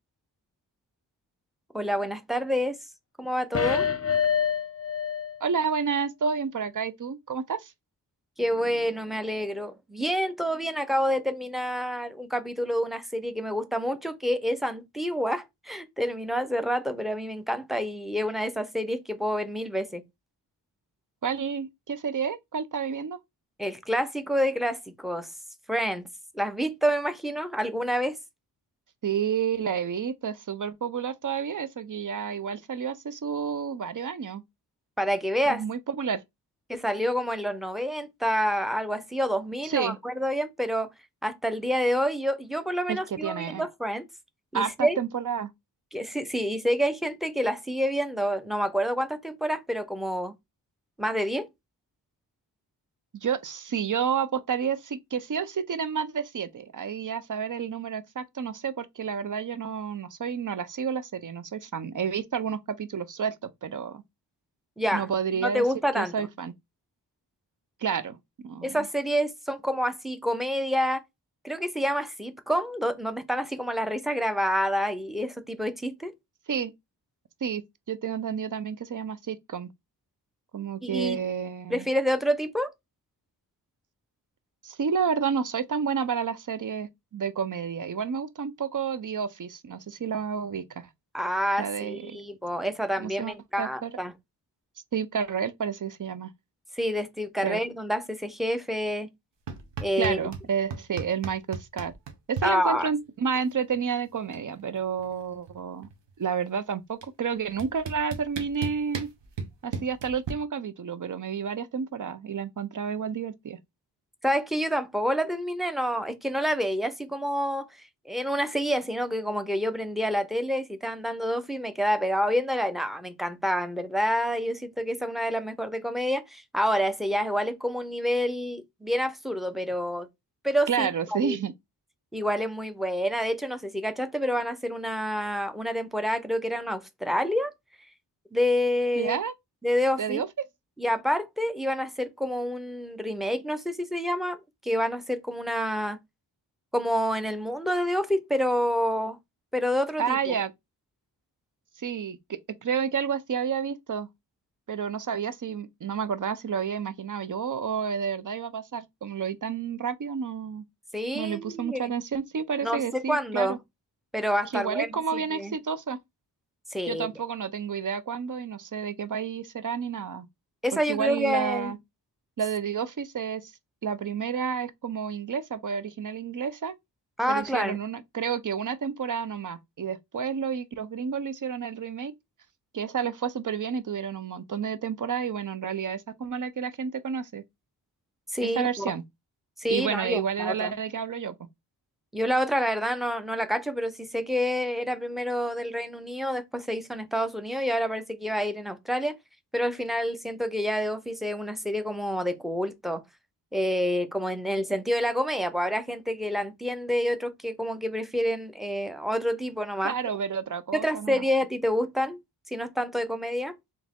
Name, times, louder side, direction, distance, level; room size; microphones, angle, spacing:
voice 1, 1.7-2.8 3.2-3.8 8.4-20.0 23.6-25.3 25.7-26.0 26.3-28.2 35.0-35.6 36.7-40.9 41.2-44.1 44.5-45.0 45.9-50.3 51.0-51.5 64.8-65.1 65.4-66.1 68.6-71.0 71.4-76.1 80.8-81.2 81.7-82.7 91.1-94.1 96.7-99.1 99.8-100.2 102.4-102.9 114.2-117.7 118.0-130.1 130.4-131.4 132.1-137.5 138.3-139.2 139.6-140.2 140.8-146.0 146.7-149.2 149.5-150.4 160.9-161.9 162.6-163.6 164.1-165.5 166.7-167.1 170.6-171.7 177.2-177.8 188.3-188.9 189.6-190.7 192.1-199.2 199.5-203.0 203.5-209.9 210.7-212.2 212.5-213.5, equal, ahead, 0.9 m, -28 dB
sound 1, 3.5-5.4 5.7-5.8, left 7 dB, 35° left, 0.7 m, -26 dB
voice 2, 5.4-7.7 21.2-23.2 29.0-34.4 35.4-36.2 39.6-40.0 42.9-43.7 44.5-45.5 53.2-64.0 64.9-65.6 65.9-66.5 67.8-68.2 68.4-68.8 76.5-76.7 77.4-77.6 77.9-79.7 80.5-81.8 84.6-90.9 91.6-92.2 93.0-93.9 94.9-96.3 97.4-97.6 100.0-101.9 102.3-105.9 106.2-109.1 109.6-113.6 130.7-131.5 139.0-139.3 140.0-140.5 150.0-150.5 151.8-154.1 154.7-160.6 161.1-163.6 164.5-166.0 166.9-170.3 170.7-171.8 172.4-173.5 173.8-176.7 177.3-182.1 182.7-187.4 188.6-189.0 189.7-191.3 209.8-211.2, right 7 dB, 45° right, 0.7 m, -30 dB
sound 2, 99.5-100.5 100.7-102.5 103.7-103.8 104.1-104.5 104.8-106.1 107.0-107.1 107.6-110.3, right 5 dB, 75° right, 1.1 m, -35 dB
3.5 x 3.1 x 3.6 m
cardioid pair, 45°, 43 cm